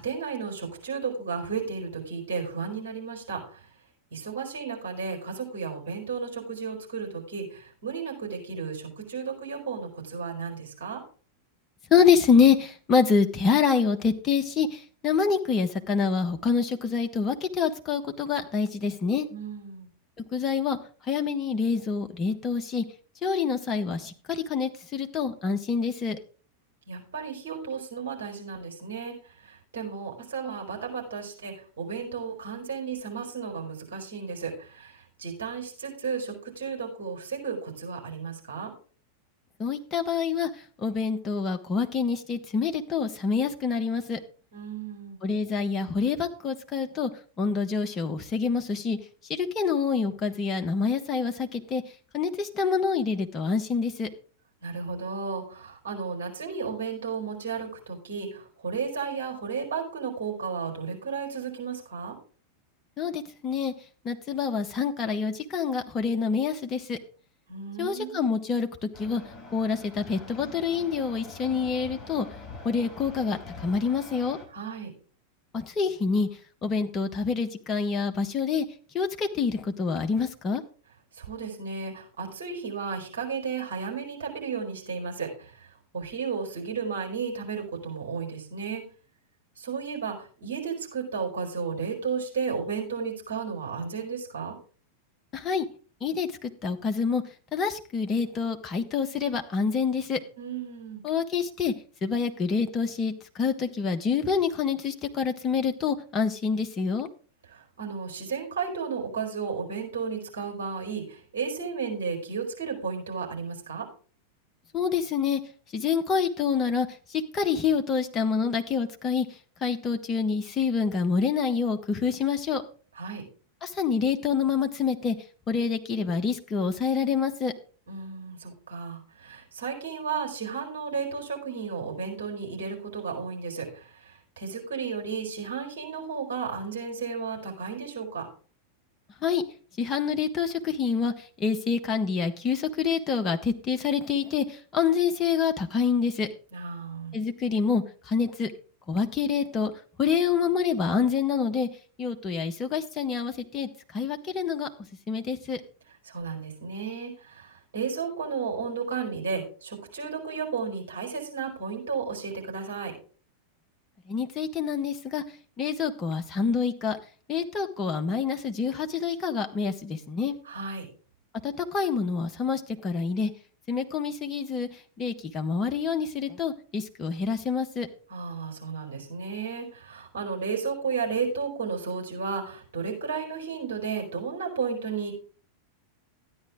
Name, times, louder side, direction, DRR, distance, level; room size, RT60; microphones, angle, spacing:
voice 1, 0.0-3.6 4.1-11.0 19.3-19.9 26.9-38.7 44.5-45.2 54.6-62.1 67.5-68.2 74.5-74.9 81.1-85.7 85.9-88.8 89.6-94.6 100.4-101.0 107.5-113.9 123.0-123.2 127.9-138.3 146.5-147.2 156.1-162.9 170.4-170.8 178.1-185.1, right 5 dB, 60° right, -1 dB, 4.7 m, -33 dB
voice 2, 11.9-19.3 20.3-20.8 21.1-22.8 23.2-26.2 39.6-40.5 40.8-44.2 45.2-47.1 47.4-49.0 49.3-51.8 52.1-54.1 63.0-63.7 64.0-67.0 67.8-69.2 69.5-72.3 72.6-74.4 75.5-76.3 76.6-78.6 78.9-80.6 95.3-95.6 96.0-97.2 97.5-100.2 101.0-101.7 102.0-107.1 114.7-115.4 115.7-119.3 119.6-122.6 123.6-125.2 125.5-127.5 139.2-139.4 139.8-146.3 147.1-148.5 148.9-149.7 150.0-151.7 152.0-154.7 155.1-155.6 164.1-165.2 165.6-167.0 167.3-170.3 171.4-173.3 173.7-174.7 175.0-177.9, left 6 dB, 25° left, 4 dB, 1.2 m, -26 dB
sound 1, 68.9-74.5, left 3 dB, 10° left, 4.3 m, -44 dB
12.5 x 9.6 x 3.6 m, 0.40 s
figure-of-eight pair, 90°, 0 cm